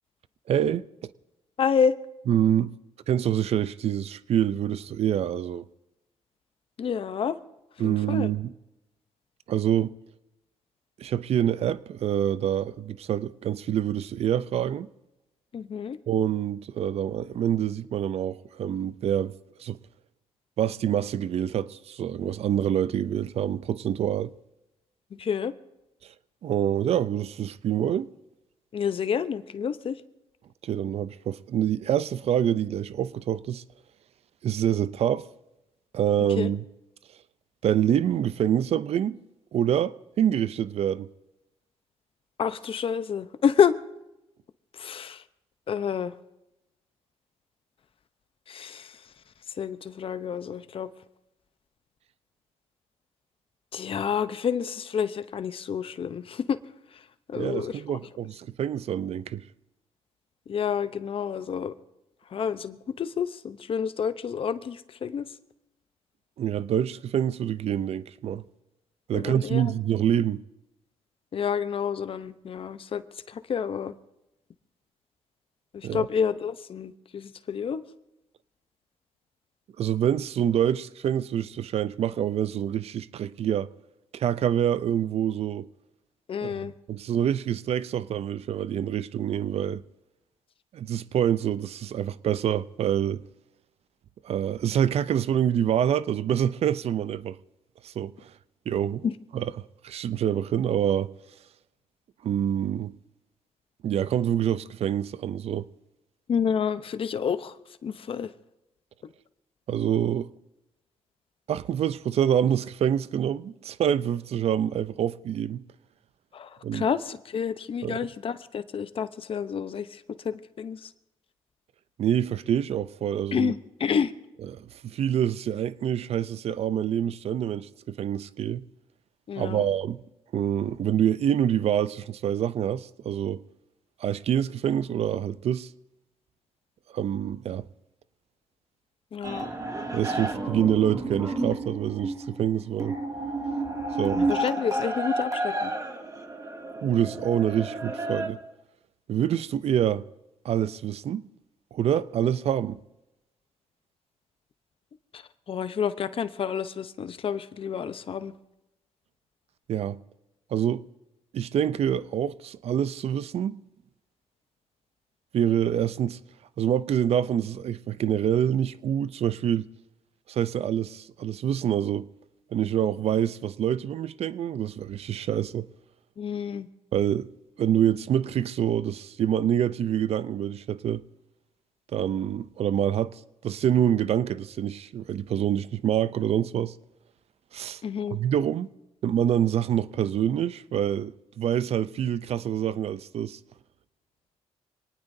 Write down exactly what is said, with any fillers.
Hey, Hi. hm, du kennst doch sicherlich dieses Spiel, würdest du eher, also, Ja, auf jeden Fall. hm, also ich habe hier eine App, äh, da gibt es halt ganz viele würdest du eher Fragen Mhm. und äh, da, am Ende sieht man dann auch, ähm, wer, also was die Masse gewählt hat, sozusagen, was andere Leute gewählt haben, prozentual. Okay. Und ja, würdest du das spielen wollen? Ja, sehr gerne. Klingt lustig. Okay, dann habe ich ein paar, die erste Frage, die gleich aufgetaucht ist, ist sehr, sehr tough. Okay. Ähm, Dein Leben im Gefängnis verbringen oder hingerichtet werden? Ach du Scheiße. äh, Sehr gute Frage. Also ich glaube, ja, Gefängnis ist vielleicht ja gar nicht so schlimm. Ja, Also das ich, kommt auch ich auf das Gefängnis an, denke ich. ja, genau. Also, ja, so gut ist es. Ein schönes deutsches, ordentliches Gefängnis. Ja, deutsches Gefängnis würde gehen, denke ich mal. Da Dann kannst du eher. wenigstens noch leben. Ja, genau. So dann, ja, ist halt kacke, aber ich Ja. glaube eher das. Und wie sieht's bei dir aus? Also wenn es so ein deutsches Gefängnis würde ich es wahrscheinlich machen, aber wenn es so ein richtig dreckiger Kerker wäre, irgendwo so, äh, Mm. und es ist so ein richtiges Drecksloch, dann würde ich einfach die Hinrichtung nehmen, weil at this point so, das ist einfach besser, weil äh, es ist halt kacke, dass man irgendwie die Wahl hat. Also besser wäre es, wenn man einfach so, yo, äh, richtet mich einfach hin, aber mh, ja, kommt wirklich aufs Gefängnis an, so. Ja, für dich auch, auf jeden Fall. Also achtundvierzig Prozent haben das Gefängnis genommen, zweiundfünfzig haben einfach aufgegeben. Und Krass, okay, hätte ich irgendwie gar äh, nicht gedacht. Ich dachte, ich dachte, das wären so sechzig Prozent Gefängnis. nee, verstehe ich auch voll. Also äh, für viele ist es ja eigentlich, heißt es ja, oh, mein Leben ist zu Ende, wenn ich ins Gefängnis gehe. Aber Ja, mh, wenn du ja eh nur die Wahl zwischen zwei Sachen hast, also ah, ich gehe ins Gefängnis oder halt das, ähm, ja, ja. deswegen begehen ja Leute keine Straftat, weil sie nicht ins Gefängnis wollen. Ja, So, verständlich, ist echt eine gute Abschreckung. uh, das ist auch eine richtig gute Frage. Würdest du eher alles wissen oder alles haben? Boah, ich will auf gar keinen Fall alles wissen. Also ich glaube, ich würde lieber alles haben. Ja, also ich denke auch, dass alles zu wissen wäre erstens, also mal abgesehen davon, ist es einfach generell nicht gut. Zum Beispiel, was heißt ja alles, alles wissen? Also, wenn ich ja auch weiß, was Leute über mich denken, das wäre richtig scheiße. Hm. Weil, wenn du jetzt mitkriegst, so, dass jemand negative Gedanken über dich hätte, dann, oder mal hat, das ist ja nur ein Gedanke, das ist ja nicht, weil die Person dich nicht mag oder sonst was. Und Mhm. wiederum nimmt man dann Sachen noch persönlich, weil du weißt halt viel krassere Sachen als das.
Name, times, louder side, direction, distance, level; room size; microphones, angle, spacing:
voice 1, 0.5-0.9 2.3-2.7 3.1-5.6 7.8-8.5 9.5-9.9 11.0-14.9 16.1-19.3 19.6-19.8 20.6-24.3 26.4-28.1 30.6-33.6 34.4-35.3 35.9-36.6 37.6-39.2 39.5-41.1 57.3-59.4 66.4-68.4 69.1-70.4 75.8-76.1 79.8-83.7 84.1-85.7 86.4-86.5 86.9-89.8 90.7-93.2 94.2-97.4 97.8-98.3 98.7-101.1 102.2-102.9 103.8-105.7 109.7-110.3 111.5-115.6 116.6-116.9 117.8-118.0 122.0-123.5 124.4-128.6 129.4-130.0 130.3-133.4 134.0-135.7 136.9-137.6 139.9-143.0 144.0-144.2 146.8-148.4 149.1-150.0 150.4-151.2 151.7-152.8 159.7-160.0 160.5-160.9 161.3-163.6 165.3-166.2 166.6-169.7 170.3-172.1 172.5-175.7 176.9-177.3 177.6-181.0 181.9-186.7 187.5-187.8 188.1-188.7 189.0-193.4, right 10 dB, 65° right, 0.5 m, -26 dB
voice 2, 1.6-1.9 6.8-7.4 7.8-8.3 15.5-16.0 25.2-25.5 28.7-30.0 36.4-36.5 42.4-43.8 44.8-45.2 45.7-46.1 48.5-49.0 49.6-50.9 53.7-56.6 57.3-57.8 60.5-61.7 62.3-65.3 69.1-69.6 71.3-74.0 75.7-77.8 86.3-86.7 99.0-99.1 106.3-107.5 107.8-108.3 116.3-120.8 123.3-124.1 129.3-129.7 139.1-139.5 144.1-145.7 155.1-155.2 155.5-158.3 176.2-176.7 187.8-188.2, left 7 dB, 50° left, 0.8 m, -29 dB
sound 1, 139.2-148.3, right 2 dB, 30° right, 2.4 m, -31 dB
24.5 x 18.5 x 2.7 m
cardioid pair, 75°, 11 cm